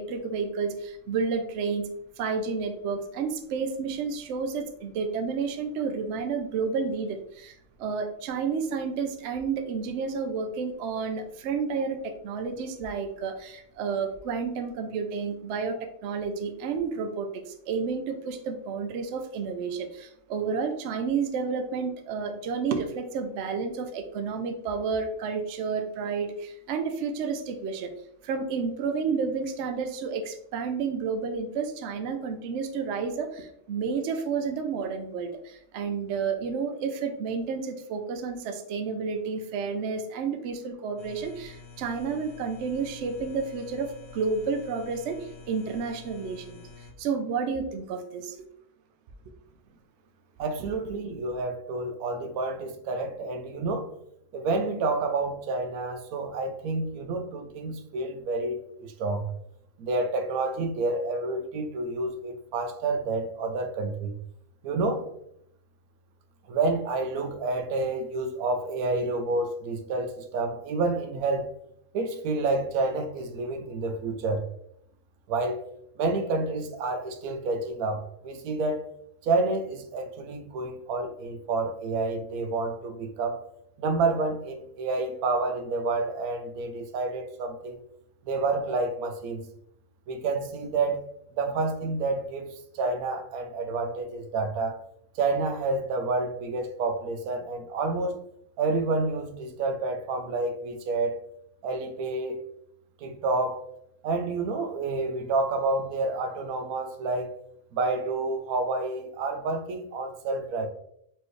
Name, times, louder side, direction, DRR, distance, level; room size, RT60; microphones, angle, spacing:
voice 1, 0.0-1.9 2.2-27.9 28.2-46.6 47.0-48.5, right 5 dB, 65° right, 6 dB, 0.8 m, -31 dB
sound 1, 41.0-46.9, left 4 dB, 35° left, 0.4 m, -48 dB
voice 2, 50.4-53.9 54.3-59.3 59.8-64.2 64.6-65.0 66.5-71.5 71.9-74.4 75.3-75.6 76.0-78.8 79.2-83.4 83.8-87.8 88.3-89.5 90.1-91.0 91.4-94.8 95.1-98.2 98.6-101.2 101.6-102.4 103.0-103.6 104.0-107.3 107.7-110.7, right 3 dB, 85° right, 7 dB, 1.1 m, -29 dB
4.4 x 3.1 x 3.0 m, 0.74 s
omnidirectional pair, 1.5 m